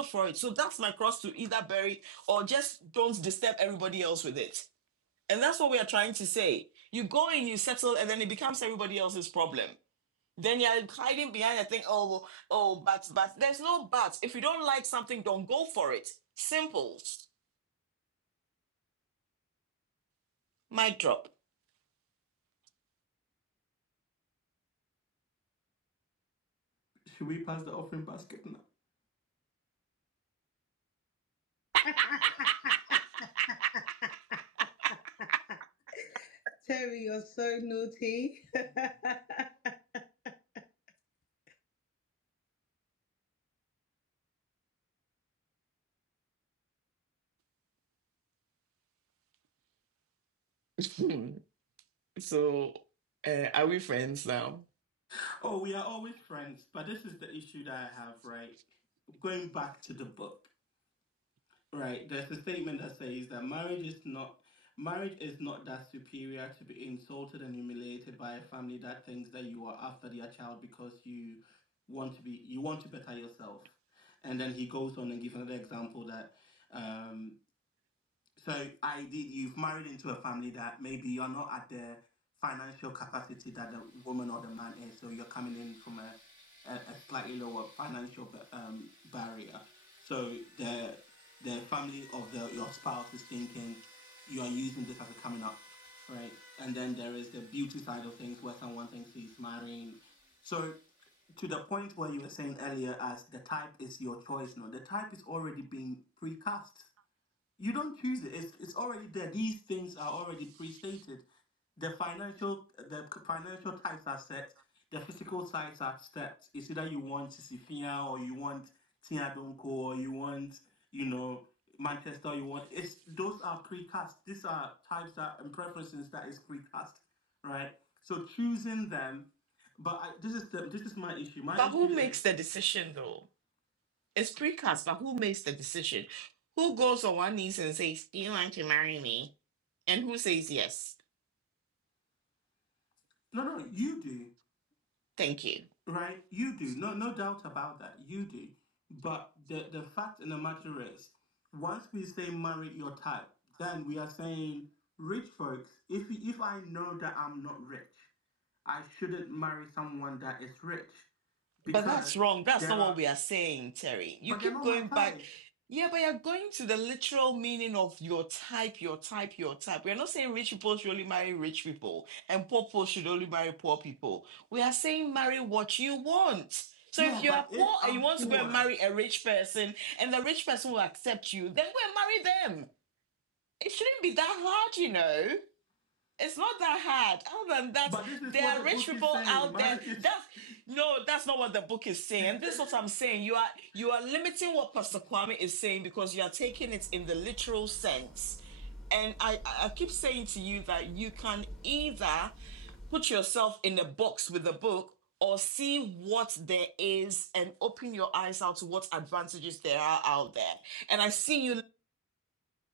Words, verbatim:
for it. So that's my cross to either bury or just don't disturb everybody else with it. And that's what we are trying to say. You go in, you settle, and then it becomes everybody else's problem. Then you're hiding behind a thing, oh, oh, but, but. There's no but. If you don't like something, don't go for it. Simple. Mic drop. Should we pass the offering basket now? Terry, you're so naughty. So, uh, are we friends now? Oh, we are always friends, but this is the issue that I have, right? Going back to the book, right? There's a statement that says that marriage is not marriage is not that superior to be insulted and humiliated by a family that thinks that you are after their child because you want to be you want to better yourself. And then he goes on and gives another example that um so I did you've married into a family that maybe you're not at the financial capacity that the woman or the man is, so you're coming in from a, a, a slightly lower financial um, barrier. So the the family of the your spouse is thinking you are using this as a coming up, right? And then there is the beauty side of things where someone thinks he's marrying. So to the point where you were saying earlier, as the type is your choice, no, the type is already being precast. You don't choose it; it's it's already there. These things are already pre-stated. The financial the financial types are set. The physical sides are set. It's either you want Sifia or you want Tia Donko or you want, you know, Manchester. You want it's those are precast. These are types that and preferences that is precast, right? So choosing them, but I, this is the this is my issue. My But who issue makes is the decision though? It's precast, but who makes the decision? Who goes on one knee and says, "Do you want to marry me?" And who says yes? no, no. You do, Thank you. right? You do. No, no doubt about that. You do. But the the fact in the matter is, once we say marry your type, then we are saying rich folks. If if I know that I'm not rich, I shouldn't marry someone that is rich But that's because wrong. That's there not what are. we are saying, Terry. You But they're keep not my going back. type. Yeah, but you're going to the literal meaning of your type, your type, your type. We're not saying rich people should only marry rich people and poor people should only marry poor people. We are saying marry what you want. So if Yeah, you are but if poor and you I'm want to go and poor, marry a rich person and the rich person will accept you, then go and marry them. It shouldn't be that hard, you know. It's not that hard. Other than that, but this is there what are the rich book is people saying. out there. Marriage is That's no, that's not what the book is saying. And this is what I'm saying. You are you are limiting what Pastor Kwame is saying because you are taking it in the literal sense. And I, I keep saying to you that you can either put yourself in a box with the book or see what there is and open your eyes out to what advantages there are out there. And I see you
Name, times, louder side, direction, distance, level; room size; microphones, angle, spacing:
voice 1, 0.0-4.7 5.3-6.6 6.9-9.8 10.4-17.2 20.7-21.3 31.7-35.4 50.8-51.4 52.2-52.8 53.2-54.7 131.5-133.2 134.2-136.3 136.6-139.3 139.9-140.8 145.2-145.7 161.7-165.4 165.7-182.7 183.6-185.5 186.2-198.7 198.9-204.9 205.2-211.6, right 8 dB, 85° right, 0.3 m, -31 dB
voice 2, 27.1-28.6 55.1-58.5 59.1-60.3 61.7-71.6 71.9-73.6 74.0-77.3 78.4-82.0 82.4-86.1 86.6-89.6 90.0-91.0 91.4-93.8 94.3-95.5 96.1-100.1 100.4-100.7 101.4-106.9 107.6-111.2 111.8-114.4 114.9-118.6 119.0-120.6 120.9-121.4 121.8-126.9 127.4-127.7 128.0-129.2 129.6-132.1 143.3-144.3 145.9-148.5 148.9-151.1 151.5-153.2 153.6-154.6 155.0-158.1 158.6-161.0 161.7-162.1 162.6-162.9 164.3-165.2 177.0-178.6 187.9-190.0 192.2-192.7 193.7-193.9, left 2 dB, 25° left, 1.6 m, -40 dB
voice 3, 31.8-32.4 32.6-33.0 34.3-34.4 35.9-36.4 36.7-39.5, left 6 dB, 45° left, 0.4 m, -36 dB
sound 1, 83.2-101.8, left 1 dB, 20° right, 2.1 m, -59 dB
sound 2, 196.4-203.0, equal, ahead, 1.4 m, -47 dB
11.0 x 5.3 x 2.4 m
head